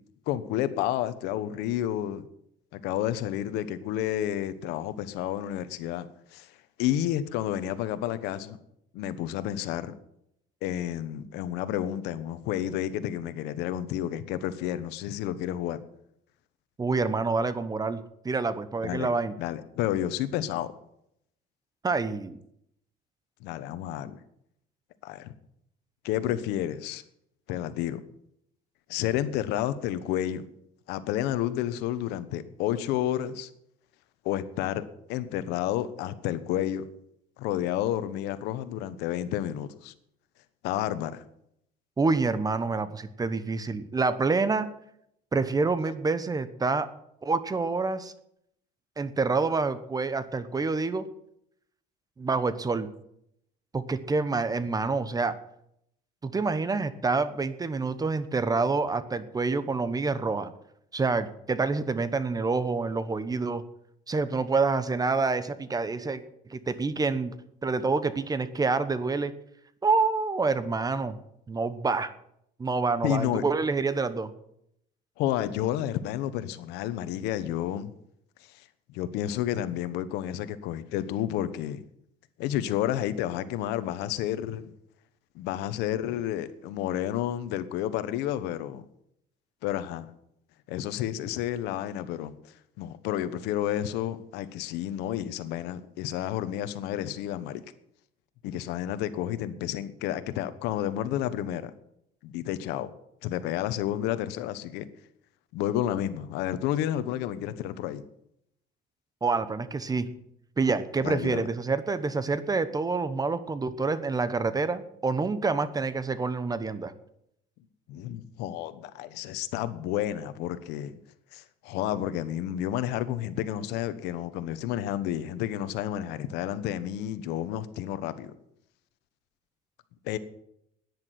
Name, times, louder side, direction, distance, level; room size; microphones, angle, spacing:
voice 1, 0.3-2.2 2.7-6.5 6.8-8.6 8.9-9.9 10.6-15.8 18.8-19.1 19.4-20.7 23.4-24.2 25.0-25.3 26.0-27.0 27.5-28.0 28.9-30.5 30.9-33.5 34.2-36.9 37.4-39.9 40.6-41.2 73.0-73.4 75.2-77.9 78.5-78.6 78.9-81.8 82.4-84.7 85.3-88.8 89.6-90.1 90.7-92.3 92.8-97.6 98.4-101.7 102.2-102.9 103.2-104.9 105.5-108.0 111.0-111.4 117.9-121.0 121.3-128.3 130.0-130.2, left 12 dB, 85° left, 1.2 m, -30 dB
voice 2, 16.8-19.3 21.8-22.4 42.0-44.7 45.3-46.9 47.2-48.1 49.0-51.1 52.2-52.9 53.7-55.4 56.2-60.5 60.9-63.6 64.1-66.2 66.5-67.3 67.6-69.3 69.8-71.2 71.5-72.1 72.6-74.3 109.2-110.1 110.6-116.9, right 4 dB, 20° right, 1.0 m, -27 dB
10.5 x 9.9 x 9.2 m
cardioid pair, 105°, 17 cm